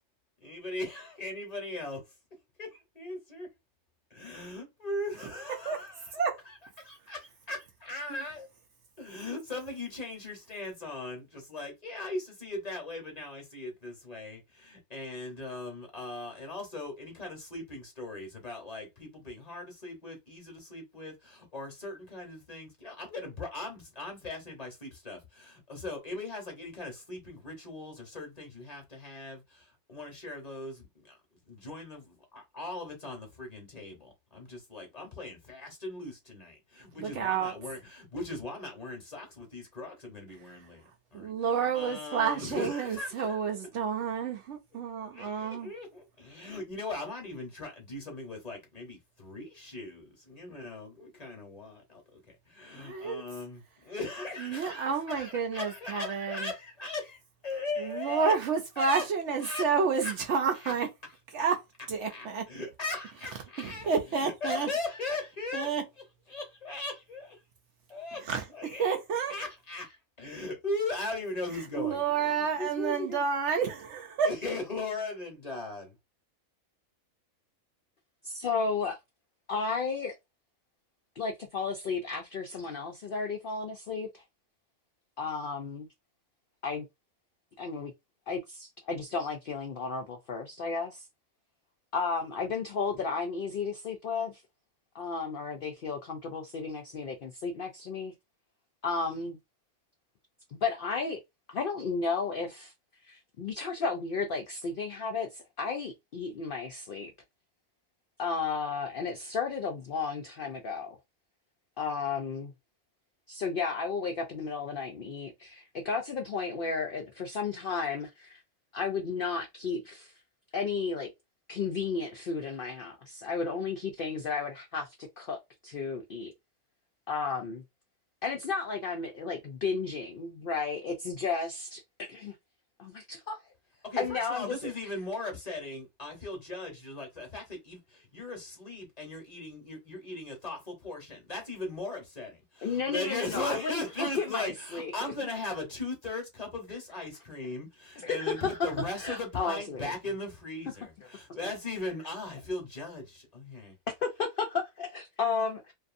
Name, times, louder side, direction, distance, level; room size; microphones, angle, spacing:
voice 1, 0.4-2.0 2.6-3.5 4.1-6.1 6.5-8.5 9.0-31.2 31.5-40.8 41.1-41.3 41.7-43.4 45.1-58.3 58.8-59.0 59.4-59.6 60.0-60.1 60.6-60.7 62.1-65.7 66.3-67.4 67.9-68.2 68.5-69.0 69.3-73.2 74.2-76.0 133.8-153.7, left 2 dB, 35° left, 1.0 m, -39 dB
voice 2, 37.0-37.5 41.1-45.7 52.7-53.2 54.4-56.5 57.8-60.9 61.3-61.6 61.9-62.4 63.6-64.7 65.5-65.8 68.2-69.3 71.5-74.3, right 6 dB, 65° right, 0.8 m, -30 dB
voice 3, 78.2-79.0 79.5-80.2 81.2-84.2 85.2-85.9 86.6-86.9 87.6-87.9 88.3-91.1 91.9-94.4 94.9-98.1 98.8-99.4 100.5-101.2 101.5-102.7 103.0-107.1 108.2-111.0 111.8-112.5 113.3-118.4 118.7-120.1 120.5-121.1 121.5-125.4 125.6-126.3 127.1-127.6 128.2-132.4 132.8-133.4 134.0-134.7 142.6-145.1 145.4-145.5 148.0-148.6 148.9-149.9 153.9-155.7, left 5 dB, 65° left, 0.5 m, -33 dB
2.5 x 2.5 x 2.5 m
omnidirectional pair, 1.4 m